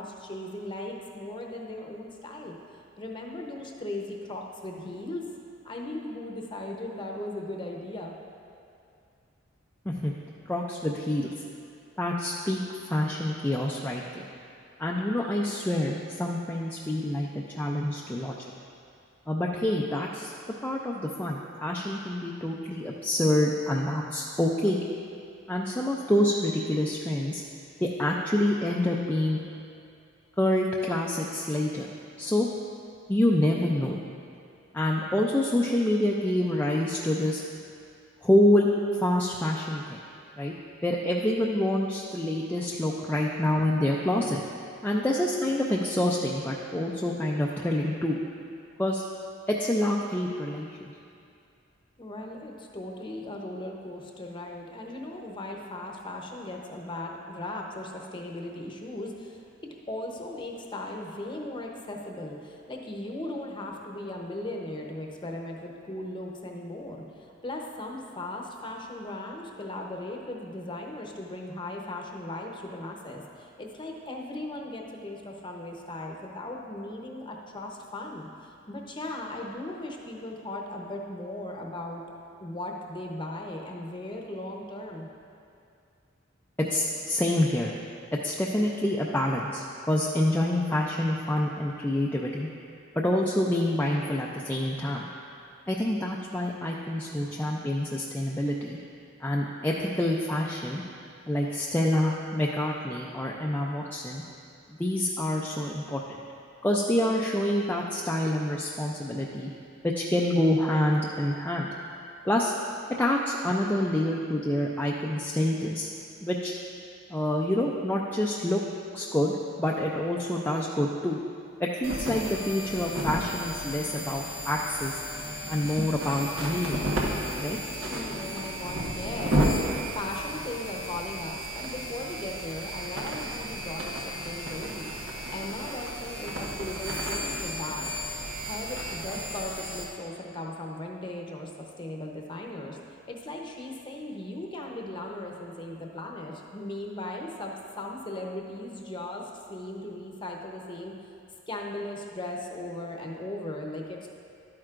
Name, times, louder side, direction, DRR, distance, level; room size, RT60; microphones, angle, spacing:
voice 1, 0.0-2.6 3.0-5.2 5.6-8.2 52.0-59.4 59.9-82.0 82.4-85.1 127.9-137.9 138.4-141.5 141.8-142.8 143.1-150.9 151.5-154.1, left 1 dB, 25° left, 1 dB, 0.8 m, -38 dB
voice 2, 10.5-11.3 12.0-14.3 14.8-18.5 19.3-20.3 20.6-24.8 25.5-27.4 27.8-29.4 30.4-31.9 32.2-32.5 33.1-34.0 34.7-37.4 38.2-40.0 40.4-40.5 40.8-44.4 44.8-48.2 48.8-49.0 49.5-50.9 86.6-87.8 88.1-92.5 92.9-95.0 95.7-98.8 99.2-100.8 101.3-104.2 104.7-106.2 106.6-109.5 109.8-111.7 112.2-112.5 113.0-115.9 116.2-116.5 117.1-118.6 118.9-121.2 121.6-125.0 125.4-126.8 127.4-127.6, left 1 dB, 10° left, -3 dB, 0.4 m, -27 dB
sound 1, 121.8-139.8, equal, 85° right, 1.2 m, -33 dB
11.5 x 9.0 x 2.5 m, 2.5 s
head